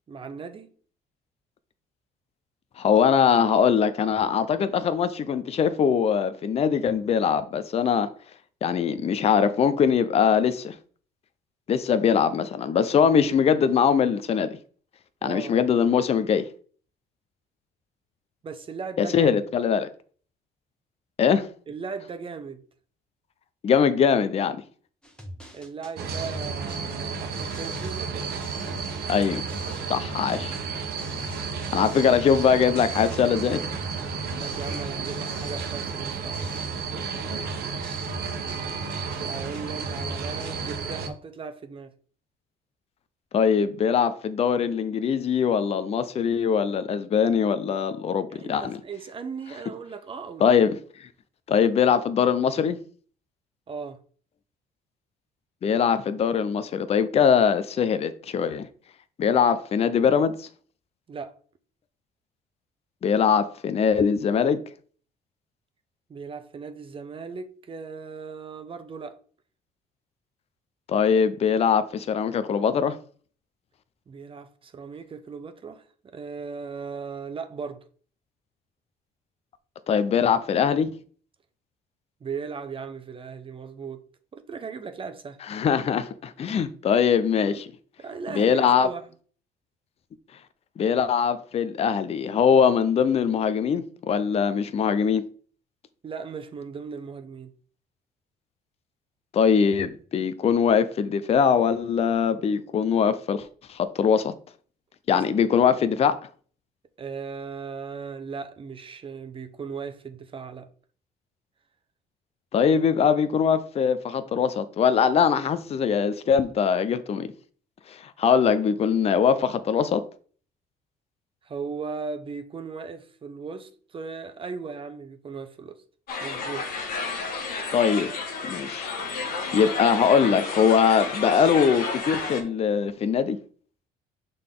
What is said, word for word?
مع النادي. هو انا هقول لك، انا اعتقد اخر ماتش كنت شايفه في النادي كان بيلعب، بس انا يعني مش عارف، ممكن يبقى لسه لسه بيلعب مثلا، بس هو مش مجدد معاهم السنة دي، يعني مش اه، مجدد الموسم الجاي. بس اللاعب يا ده جامد. سهلت خلي بالك. ايه؟ اللاعب ده جامد. جامد جامد يعني. اللاعب ده احمد توفيق. ايوه صح، عاش. انا على فكرة اشوف بقى جايب لك حاجات سهلة ازاي. ماشي يا عم، انا هجيب لك حاجه اكتر من السؤال. اقول لك على لاعب جبت، حطيت لاعب في دماغي. طيب بيلعب في الدوري الانجليزي ولا المصري ولا الاسباني ولا الاوروبي انت س- يعني؟ اسالني انا اقول لك اه او لا. طيب. طيب بيلعب في الدوري المصري؟ اه. بيلعب في الدوري المصري. طيب كده سهلت شوية. بيلعب في نادي بيراميدز؟ لا. بيلعب في نادي الزمالك؟ بيلعب في نادي الزمالك آه برضو لا. طيب بيلعب في سيراميكا كليوباترا؟ بيلعب في سيراميكا كليوباترا آه لا برضو. طيب بيلعب في الأهلي؟ بيلعب يا عم في الاهلي، مظبوط، قلت لك هجيب لك لاعب سهل. طيب ماشي. يعني الاهلي اسهل بيلعب واحد. بيلعب في الأهلي. هو من ضمن المهاجمين ولا مش مهاجمين؟ لا، مش من ضمن المهاجمين. طيب بيكون واقف في الدفاع ولا بيكون واقف في الخط الوسط؟ يعني بيكون واقف في الدفاع؟ آه لا، مش بيكون واقف في الدفاع، لا. طيب يبقى بيكون واقف في في خط الوسط ولا لا؟ انا حاسس إذا كان انت جبته مين. هقول لك بيكون واقف في خط الوسط. هو بيكون واقف في الوسط، آه ايوه يا عم، بيكون واقف في الوسط، مظبوط. طيب ماشي. يبقى هقول لك هو بقاله كتير في ال- في النادي.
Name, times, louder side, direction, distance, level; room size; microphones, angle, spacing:
voice 1, 0.1-0.7 15.2-15.6 18.4-19.3 21.7-22.6 25.5-28.1 34.4-36.4 39.3-41.9 48.3-50.5 53.7-54.0 61.1-61.4 66.1-69.2 74.1-75.9 76.1-77.8 82.2-84.0 84.3-85.4 87.5-87.6 88.0-89.1 96.0-97.5 105.1-105.2 107.0-110.7 121.4-125.8 126.2-126.7, right 5 dB, 30° right, 0.8 m, -37 dB
voice 2, 2.8-8.1 8.6-10.8 11.7-14.6 15.2-16.4 19.0-19.9 21.2-21.5 23.6-24.6 29.1-29.4 29.9-30.6 31.7-33.6 43.3-48.8 50.4-51.1 51.5-52.8 55.6-58.7 59.2-60.5 63.0-64.6 70.9-73.0 79.9-80.9 85.5-87.7 88.4-88.9 90.8-95.2 99.3-104.3 105.1-106.3 112.5-117.3 117.9-120.0 127.7-128.1 128.4-128.9 129.5-133.4, left 7 dB, 35° left, 0.5 m, -22 dB
sound 1, 25.0-29.2 29.5-32.6 32.9-36.1 36.3-40.5, equal, 5° left, 1.2 m, -42 dB
sound 2, 26.0-41.1, right 5 dB, 70° right, 1.1 m, -32 dB
sound 3, 126.1-132.4, left 4 dB, 60° left, 1.6 m, -31 dB
6.4 x 3.9 x 3.7 m
cardioid pair, 110°, 17 cm